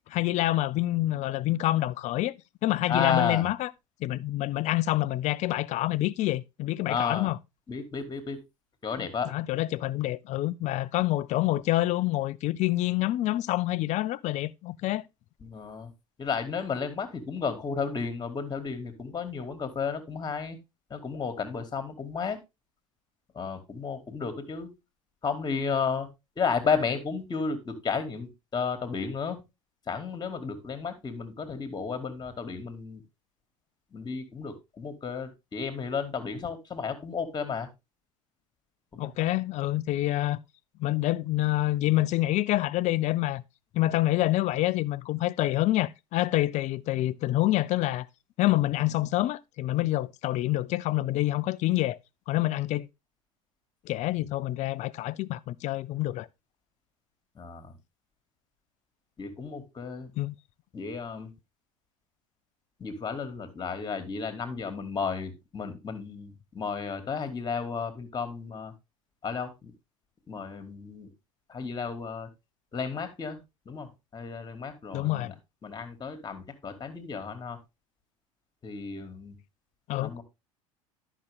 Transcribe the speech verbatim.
Hai Di Lao mà Vin gọi là Vincom đồng khởi á, nếu mà Hai Di Lao bên À, Landmark á thì mình mình mình ăn xong là mình ra cái bãi cỏ, mày biết chứ gì? Mày biết cái bãi cỏ đúng không? ờ, biết biết biết biết. Chỗ đẹp á. Đó, chỗ đó chụp hình cũng đẹp. Ừ, và có ngồi chỗ ngồi chơi luôn, ngồi kiểu thiên nhiên ngắm ngắm sông hay gì đó rất là đẹp. Ok. Ờ. Với lại nếu mà Landmark thì cũng gần khu Thảo Điền, rồi bên Thảo Điền thì cũng có nhiều quán cà phê nó cũng hay, nó cũng ngồi cạnh bờ sông nó cũng mát. Ờ, cũng cũng được đó chứ. Không thì ờ, với lại ba mẹ cũng chưa được, được trải nghiệm ờ, tàu điện nữa. Sẵn nếu mà được Landmark thì mình có thể đi bộ qua bên ờ, tàu điện, mình mình đi cũng được, cũng ok. Chị em thì lên tàu điện sáu sáu bảy cũng ok mà. Ok. Ừ thì à, mình để à, vậy mình suy nghĩ cái kế hoạch đó đi để mà, nhưng mà tao nghĩ là nếu vậy á, thì mình cũng phải tùy hứng nha, à, tùy tùy tùy tình huống nha, tức là nếu mà mình ăn xong sớm á, thì mình mới đi tàu, tàu điện được, chứ không là mình đi không có chuyến về. Còn nếu mình ăn chơi trễ thì thôi mình ra bãi cỏ trước mặt mình chơi cũng được rồi. À, vậy cũng ok. Ừ. Vậy ờ, vậy phải lên lịch lại là vậy là năm giờ mình mời mình mình mời ờ, tới Hai Di Lao ờ, Vincom ờ, ở đâu, mời Hai Di Lao uh, Landmark chứ đúng không? Hai Di Lao Landmark rồi Đúng rồi. mình mình ăn tới tầm chắc cỡ tám chín giờ hả nó thì Ừ. không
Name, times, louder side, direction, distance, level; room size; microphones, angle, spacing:
voice 1, 0.1-2.3 2.6-3.7 4.0-7.4 9.3-15.0 39.0-40.4 40.8-43.4 43.7-48.1 48.4-52.0 52.3-52.9 53.9-56.3 60.2-60.3 74.9-75.3 79.9-80.2, left 16 dB, 40° left, 0.6 m, -27 dB
voice 2, 2.9-3.5 6.9-7.3 7.7-8.4 8.8-9.3 15.4-15.9 16.2-20.6 20.9-22.4 23.3-24.7 25.2-26.1 26.4-29.4 29.9-33.0 33.9-37.7 38.9-39.3 57.3-57.8 59.2-60.1 60.7-61.3 62.8-68.7 69.2-69.7 70.3-71.1 71.5-72.3 72.7-73.4 73.7-75.3 75.6-77.6 78.6-79.4 80.0-80.2, left 5 dB, 25° left, 2.3 m, -33 dB
12.0 x 6.1 x 3.5 m
figure-of-eight pair, 75°, 18 cm